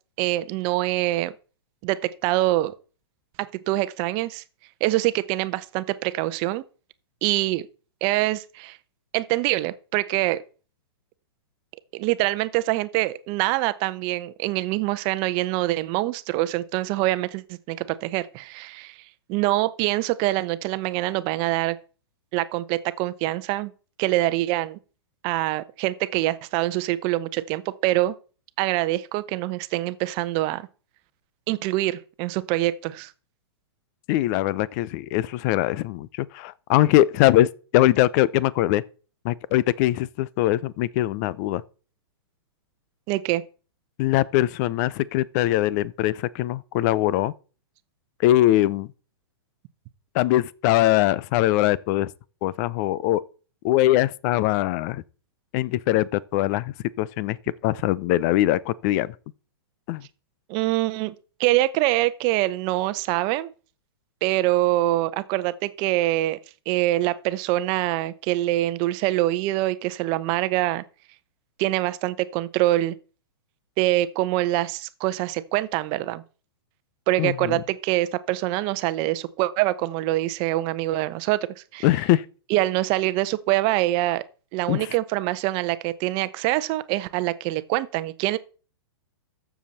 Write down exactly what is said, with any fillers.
eh, no he detectado actitudes extrañas. Eso sí que tienen bastante precaución y es entendible porque literalmente esa gente nada también en el mismo océano lleno de monstruos, entonces obviamente se tiene que proteger. No pienso que de la noche a la mañana nos vayan a dar la completa confianza que le darían a gente que ya ha estado en su círculo mucho tiempo, pero agradezco que nos estén empezando a incluir en sus proyectos. Sí, la verdad que sí, eso se agradece mucho. Aunque, ¿sabes? Ya ahorita que, que me acordé, Mike, ahorita que hiciste todo eso, me quedó una duda. ¿De qué? La persona secretaria de la empresa que nos colaboró, eh, también estaba sabedora de todas estas cosas o, o, o ella estaba indiferente a todas las situaciones que pasan de la vida cotidiana. Mm, quería creer que no sabe, pero acuérdate que eh, la persona que le endulza el oído y que se lo amarga tiene bastante control de cómo las cosas se cuentan, ¿verdad? Porque Ujú. acuérdate que esta persona no sale de su cueva, como lo dice un amigo de nosotros. Y al no salir de su cueva, ella, la única información a la que tiene acceso es a la que le cuentan. ¿Y quién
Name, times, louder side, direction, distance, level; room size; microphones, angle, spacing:
voice 1, 0.2-1.3 1.8-2.7 3.7-4.4 4.8-6.6 7.2-7.7 8.0-8.8 9.1-10.4 11.9-19.0 19.3-21.8 22.3-23.7 24.0-24.8 25.2-28.1 28.6-30.7 31.5-33.1 43.1-43.4 60.5-61.1 61.4-63.5 64.2-66.4 66.7-70.8 71.6-72.9 73.8-76.2 77.1-81.9 82.5-84.2 84.5-88.4, right 17 dB, 40° right, 0.9 m, -24 dB
voice 2, 34.1-38.8 39.2-41.6 44.0-47.3 48.2-48.9 50.1-52.1 52.4-53.2 53.6-55.0 55.5-57.4 57.6-59.1 59.9-60.0 77.2-77.6 81.8-82.2 84.7-84.9, left 15 dB, 40° left, 0.7 m, -22 dB
14.0 x 7.1 x 4.2 m
hypercardioid pair, 125°, 14 cm